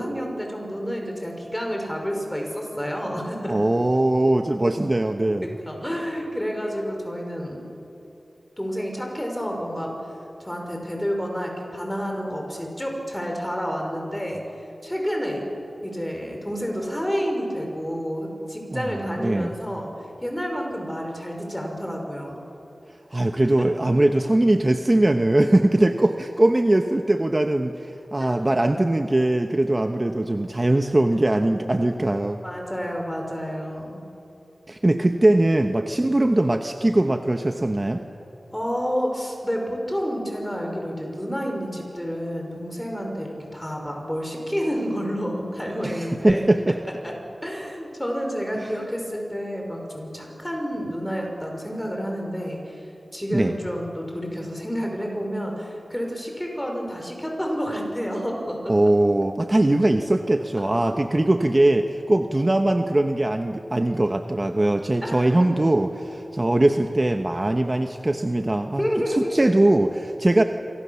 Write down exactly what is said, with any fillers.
학년 때 정도는 이제 제가 기강을 잡을 수가 있었어요. 어 좀 멋있네요. 네. 그쵸. 그래 가지고 저희는 동생이 착해서 뭔가 저한테 대들거나 이렇게 반항하는 거 없이 쭉 잘 자라왔는데 최근에 이제 동생도 사회인이 되고 직장을 어 네. 다니면서 옛날만큼 말을 잘 듣지 않더라고요. 아유 그래도 아무래도 성인이 됐으면은 그냥 꼬 꼬맹이였을 때보다는 아 말 안 듣는 게 그래도 아무래도 좀 자연스러운 게 아닌 아닐까요? 맞아요, 맞아요. 근데 그때는 막 심부름도 막 시키고 막 그러셨었나요? 어 네 보통 제가 알기로 이제 누나 있는 집들은 동생한테 이렇게 다 막 뭘 시키는 걸로 알고 있는데 저는 제가 기억했을 때 막 좀 착한 누나였다고 생각을 하는데 지금 네. 좀 또 돌이켜서 생각을 해 보면 그래도 시킬 거는 다 시켰던 것 같아요. 어. 아 다 이유가 있었겠죠. 아 그 그리고 그게 꼭 누나만 그러는 게 아닌 아닌 것 같더라고요. 제 저희 형도 저 어렸을 때 많이 많이 시켰습니다. 아 숙제도 제가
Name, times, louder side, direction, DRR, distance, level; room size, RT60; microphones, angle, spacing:
voice 1, 0.0-3.7 5.4-7.6 8.6-10.0 10.4-14.4 14.8-15.5 15.8-19.9 20.2-22.4 23.6-23.7 28.2-28.3 32.4-34.0 38.5-46.5 47.0-47.1 47.4-52.8 53.1-58.7 65.0-65.7 68.8-69.5, equal, 10° left, 1 dB, 5.5 m, -29 dB
voice 2, 3.5-5.5 18.7-19.5 23.1-32.4 34.7-38.0 45.8-46.8 48.6-48.7 53.3-53.5 58.7-70.4, right 1 dB, 30° right, 6 dB, 1.0 m, -21 dB
28.0 x 25.0 x 7.2 m, 2.8 s
wide cardioid pair, 90°, 0 cm